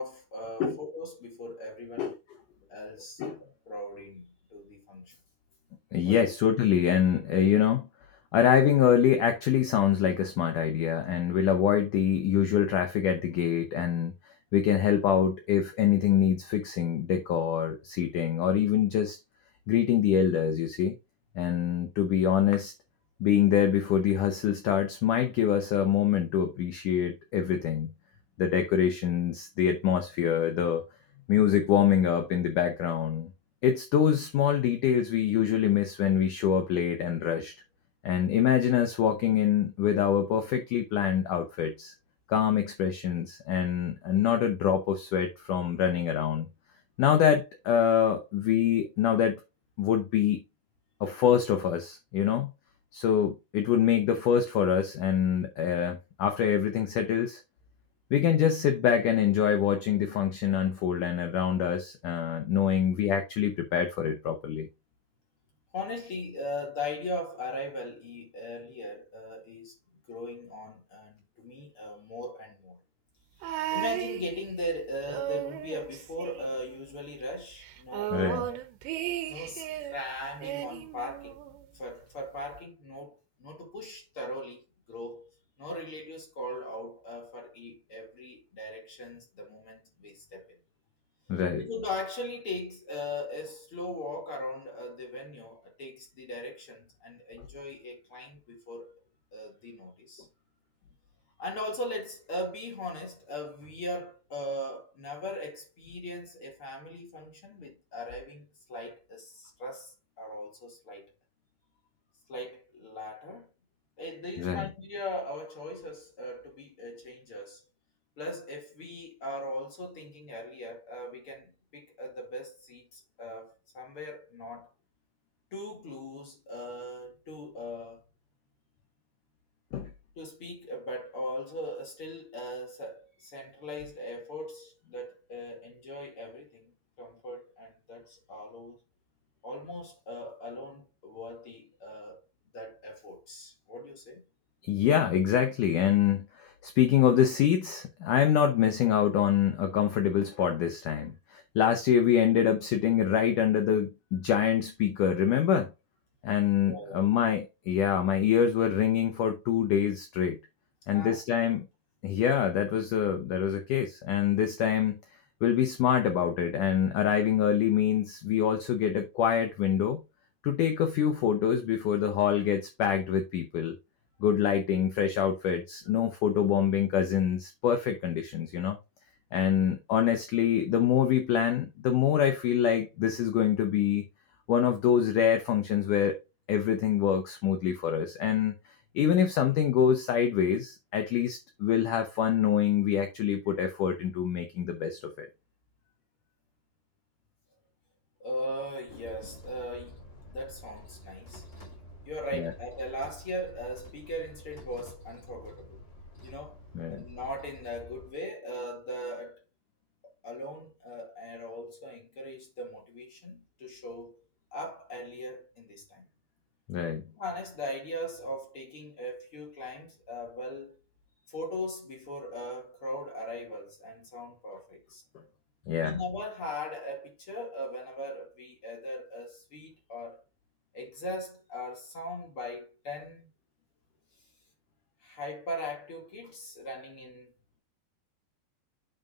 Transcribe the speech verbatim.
of uh, photos before everyone else crowding to the function. What? Yes, totally. And, uh, you know, arriving early actually sounds like a smart idea, and we'll avoid the usual traffic at the gate, and we can help out if anything needs fixing, decor, seating, or even just greeting the elders, you see. And to be honest, being there before the hustle starts might give us a moment to appreciate everything: the decorations, the atmosphere, the music warming up in the background. It's those small details we usually miss when we show up late and rushed. And imagine us walking in with our perfectly planned outfits, calm expressions, and, and not a drop of sweat from running around. Now that uh, we, now that would be a first of us, you know. So it would make the first for us, and uh, after everything settles, we can just sit back and enjoy watching the function unfold and around us, uh, knowing we actually prepared for it properly. Honestly, uh, the idea of arrival e- earlier uh, is growing on and to me uh, more and more. Imagine getting there. Uh, there would be a before uh, usually rush. No, Right. uh, no scramming on parking for for parking. No, no to push thoroughly. Grow. No relatives called out uh, for e- every directions the moment we step in. We Right. could actually take uh, a slow walk around uh, the venue, uh, takes the directions, and enjoy a climb before uh, the notice. And also, let's uh, be honest, uh, we are uh, never experience a family function with arriving slight uh, stress or also slight slight latter. Eh, these might Right. be uh, our choices uh, to be uh, changes. Plus, if we are also thinking earlier, uh, we can pick uh, the best seats uh, somewhere not too close uh, to uh, to speak, uh, but also uh, still uh, c- centralized efforts that uh, enjoy everything, comfort, and that's allows almost uh, alone worthy uh, that efforts. What do you say? Yeah, exactly. And speaking of the seats, I'm not missing out on a comfortable spot this time. Last year, we ended up sitting right under the giant speaker, remember? And uh, my, yeah, my ears were ringing for two days straight. And this time, yeah, that was a that was a case. And this time, we'll be smart about it. And arriving early means we also get a quiet window to take a few photos before the hall gets packed with people. Good lighting, fresh outfits, no photobombing cousins, perfect conditions, you know. And honestly, the more we plan, the more I feel like this is going to be one of those rare functions where everything works smoothly for us. And even if something goes sideways, at least we'll have fun knowing we actually put effort into making the best of it. Uh, yes, uh, that sounds nice. You're right. Yeah, Uh, the last year, uh, speaker incident was unforgettable. You know, right, not in a good way. Uh, the alone uh, and also encourage the motivation to show up earlier in this time. right, Honest, the ideas of taking a few climbs, uh, well, photos before uh, crowd arrivals and sound perfects. We yeah, never had a picture uh, whenever we either a sweet or exhaust our sound by ten hyperactive kids running in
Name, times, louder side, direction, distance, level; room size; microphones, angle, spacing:
voice 1, 0.0-2.1 2.7-3.2 3.7-5.2 6.0-6.3 65.7-69.7 70.1-72.8 73.4-78.6 79.3-81.4 81.7-85.3 85.6-90.6 91.5-98.9 99.3-100.3 101.4-111.1 112.3-113.5 114.0-117.6 118.2-124.7 125.5-128.0 130.2-138.8 139.4-142.2 142.5-144.2 156.7-157.1 160.9-161.2 163.1-163.2 198.2-200.0 200.3-201.4 202.1-205.8 206.2-206.6 206.9-209.4 210.2-214.2 214.5-216.1 217.1-220.8 221.3-225.0 225.8-230.2 230.7-233.3 235.0-237.3, left 1 dB, 40° left, 2.5 m, -39 dB
voice 2, 5.9-7.9 8.3-14.1 14.5-19.2 19.7-20.9 21.4-22.7 23.2-27.9 28.4-30.9 31.3-33.3 33.6-37.5 38.0-41.9 42.3-46.5 47.0-49.4 49.8-50.4 51.0-52.5 52.9-57.4 58.1-64.7 78.1-78.4 91.3-91.6 114.4-114.7 129.7-129.9 144.6-155.7 156.2-160.4 160.9-161.7 162.0-165.0 165.4-170.0 170.4-173.8 174.2-178.8 179.3-184.0 184.5-186.2 186.5-188.5 189.0-195.3 202.3-202.5 206.8-207.0 216.7-217.0 225.7-226.0, left 9 dB, 80° left, 1.9 m, -25 dB
'I don't think I want to be here any more', 73.4-74.7 75.0-76.9 77.2-77.3 77.6-80.0 80.4-81.7 82.5-82.6, right 14 dB, 85° right, 3.1 m, -35 dB
bus rattly TV frame metal plastic squeak, 198.9-208.1, left 1 dB, 20° left, 3.4 m, -49 dB
9.1 x 6.7 x 2.5 m
omnidirectional pair, 4.8 m